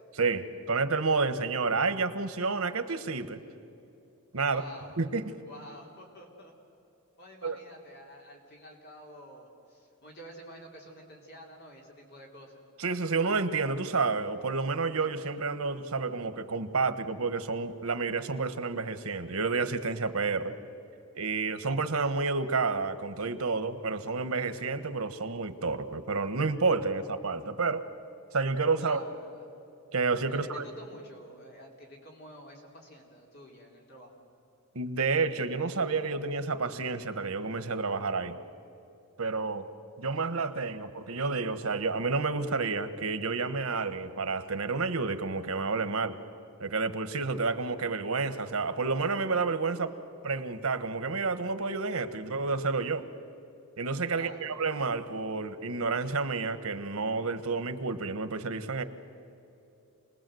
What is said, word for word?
Sí, conecta el modem, señora. Ay, ya funciona. ¿Qué tú hiciste? Nada. Wow, wow. Bueno, imagínate, a- al, al fin y al cabo, muchas veces imagino que es una gente anciana, ¿no? Y ese tipo de cosas. Sí, sí, sí, uno lo entiende, tú sabes, o por lo menos yo, yo siempre ando, tú sabes, como que compático, porque son, la mayoría son personas envejecientes. Yo le doy asistencia P R. Y son personas muy educadas con todo y todo, pero son envejecientes, pero son muy torpes. Pero no importa en esa parte. Pero, o sea, yo quiero saber, Claro, claro. que yo ¿Y a quiero ti te saber. costó mucho eh, adquirir como esa paciencia tuya en el trabajo? De hecho, yo no sabía que yo tenía esa paciencia hasta que yo comencé a trabajar ahí. Pero yo más la tengo, porque yo digo, o sea, yo, a mí no me gustaría que yo llame a alguien para tener una ayuda y como que me hable mal. De que de por sí eso te da como que vergüenza, o sea, por lo menos a mí me da vergüenza preguntar, como que mira, tú me puedes ayudar en esto y trato de hacerlo yo. Y entonces que alguien me Claro. hable mal por ignorancia mía, que no del todo mi culpa, yo no me especializo en eso,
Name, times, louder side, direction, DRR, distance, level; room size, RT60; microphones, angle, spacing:
voice 1, 0.1-3.4 4.3-4.6 5.0-5.3 7.4-7.6 12.8-20.6 21.1-27.8 28.3-29.0 29.9-30.6 34.7-38.4 39.2-39.6 40.0-46.2 46.6-49.9 50.2-53.0 53.8-58.8, right 4 dB, 85° right, 11 dB, 1.3 m, -30 dB
voice 2, 4.4-5.0 5.4-6.5 7.2-12.6 28.8-29.5 30.3-34.2 54.1-54.5, equal, 50° left, 0 dB, 3.3 m, -49 dB
28.0 x 20.0 x 7.8 m, 2.7 s
head